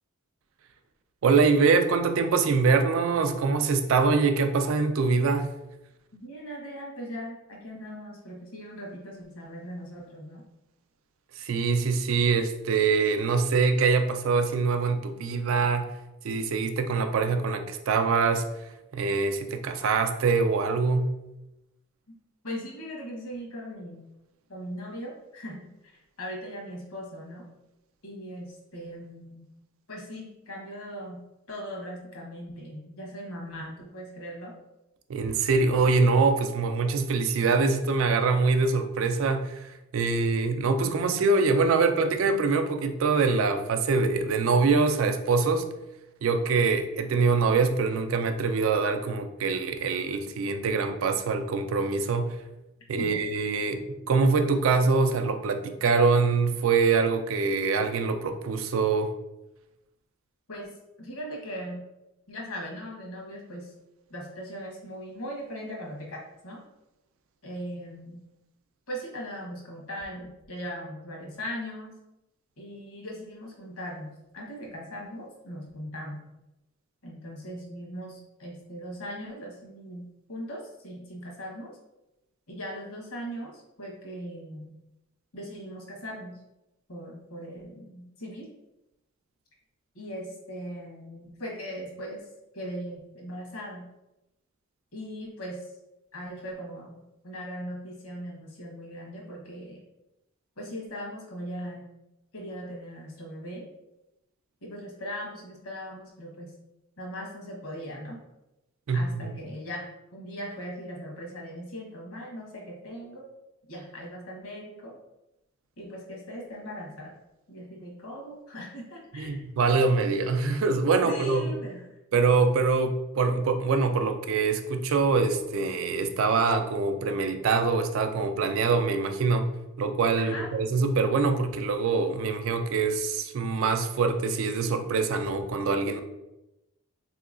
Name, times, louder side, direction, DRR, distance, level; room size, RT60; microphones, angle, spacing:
voice 1, 1.2-5.5 11.4-15.9 16.2-18.5 18.9-21.1 35.1-45.7 46.2-52.4 52.9-59.1 108.9-109.0 119.1-121.5 122.1-129.5 129.8-136.0, right 4 dB, 65° right, 7 dB, 0.4 m, -24 dB
voice 2, 6.1-10.4 22.4-24.1 24.5-27.5 28.0-29.5 29.9-34.5 53.0-53.2 60.5-61.8 62.3-63.7 64.1-66.6 67.4-68.2 68.9-72.0 72.6-76.2 77.0-81.8 82.5-84.7 85.3-86.4 86.9-88.5 89.9-92.3 92.5-93.9 94.9-95.7 96.1-99.8 100.6-101.9 102.3-103.7 104.6-106.5 107.0-108.2 108.9-113.3 113.7-115.0 115.8-117.2 117.5-119.4 121.0-121.9 130.2-130.5, equal, 90° left, -1 dB, 1.0 m, -39 dB
3.8 x 2.8 x 2.4 m, 0.94 s
head